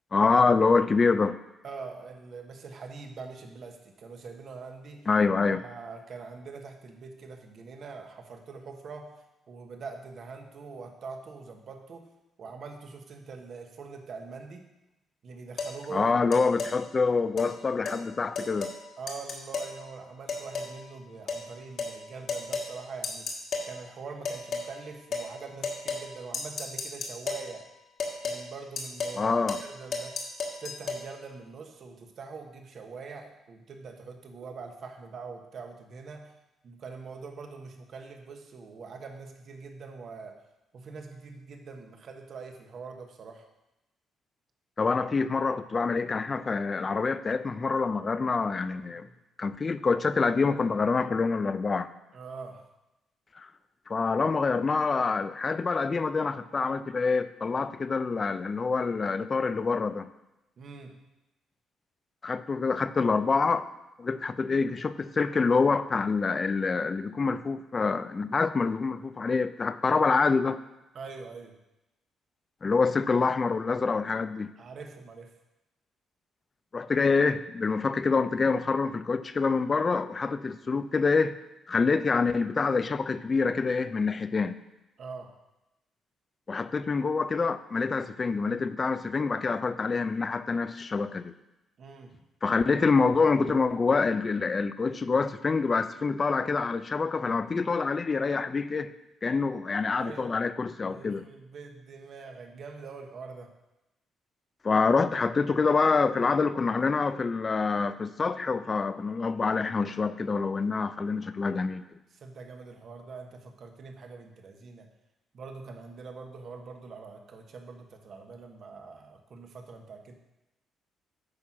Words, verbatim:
اه، اللي هو الكبير ده. اه ال- بس الحديد بقى مش البلاستيك، كانوا سايبينه عندي. ايوه ايوه. آه كان عندنا تحت البيت كده في الجنينة، حفرت له حفرة وبدأت دهنته وقطعته وظبطته وعملته. شفت انت ال- الفرن بتاع المندي اللي بيدخلوه جوه؟ اه، اللي هو بتحط بوصل لحد تحت كده. اه الله ينور. عملت واحد منه ب- عن طريق الجردل ده بصراحة يعني. كان الحوار ما كانش مكلف وعجب ناس كتير جدا. وعملت قبل كده شواية من برضو من من اه الجردل ده. تفتح الجردل من النص وتفتحه وتجيب شواية وبتبدأ تحط جواه بقى الفحم بقى وبتاع وتدهنها. كان الموضوع برضو مش مكلف بس وعجب ناس كتير جدا و... وفي ناس كتير جدا خدت رأيي في الحوار ده بصراحة. طب انا في في مره كنت بعمل ايه، كان احنا في العربيه بتاعتنا في مره لما غيرنا يعني، كان في الكاوتشات القديمه كنا غيرناها كلهم الاربعه. اه فلما غيرناها الحاجات دي بقى القديمه دي، انا خدتها عملت بقى ايه، طلعت كده ال- اللي هو الاطار اللي بره ده. امم خدته كده، خدت الاربعه وجبت حطيت ايه، شفت السلك اللي هو بتاع ال- ال- اللي بيكون ملفوف آه، نحاس، ما اللي بيكون ملفوف عليه بتاع الكهرباء العادي ده، ايوه ايوه اللي هو السلك الاحمر والازرق والحاجات دي. عارفهم عارفهم. رحت جاي ايه بالمفك كده، وقمت جاي مخرم في الكاوتش كده من بره، وحاطط السلوك كده ايه، خليت يعني البتاع زي شبكه كبيره كده ايه من ناحيتين. اه وحطيت من جوه كده، مليتها سفنج، مليت البتاع من السفنج، بعد كده قفلت عليها من الناحيه التانيه نفس الشبكه دي. امم فخليت الموضوع من كتر ما جواه ال- ال- الكاوتش جواه السفنج، بقى السفنج طالع كده على الشبكه، فلما بتيجي تقعد عليه بيريح بيك ايه، كانه يعني قاعد تقعد عليه كرسي او كده. يخرب بيت دماغك، جامد أوي الحوار ده. فرحت حطيته كده بقى في القعده اللي كنا عاملينها في ال- في السطح، فكنا بنقعد بقى عليه احنا والشباب كده، ولوناها خلينا شكلها جميل كده. تصدق جامد الحوار ده، انت فكرتني بحاجه بنت لذينه. برضو كان عندنا برضو حوار برضو العر- الكاوتشات برضو بتاعت العربيه. لما كل فتره انت اكيد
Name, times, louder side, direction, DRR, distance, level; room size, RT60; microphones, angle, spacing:
voice 1, 0.1-1.4 5.1-5.6 15.9-18.7 29.2-29.6 44.8-49.1 49.4-51.9 53.4-53.5 53.9-60.1 62.2-63.6 64.0-70.6 72.6-74.5 76.7-81.4 81.7-84.6 86.5-91.3 92.4-98.9 99.2-101.3 104.6-111.9, left 4 dB, 35° left, 12 dB, 0.5 m, -26 dB
voice 2, 1.6-5.1 5.5-12.1 12.4-14.7 15.2-16.2 19.0-27.6 28.2-30.3 30.6-36.3 36.6-40.4 40.7-43.5 49.0-49.1 52.1-52.7 60.6-61.0 70.9-71.5 74.6-75.3 85.0-85.3 91.8-92.2 100.0-100.4 100.9-103.5 112.1-114.9 115.3-120.1, right 4 dB, 55° right, 4 dB, 1.2 m, -43 dB
sound 1, 15.6-15.8 16.3-16.7 17.4-17.5 17.9-18.0 18.4-18.8 19.1-19.7 20.3-20.8 21.3-21.4 21.8-22.0 22.3-22.7 23.0-23.7 24.2-24.7 25.1-25.3 25.6-26.1 26.3-27.5 28.0-28.4 28.8-29.2 29.5-29.7 29.9-31.0, left 4 dB, 65° left, 1.8 m, -33 dB
9.8 x 4.3 x 6.1 m, 0.94 s
cardioid pair, 90°, 0 cm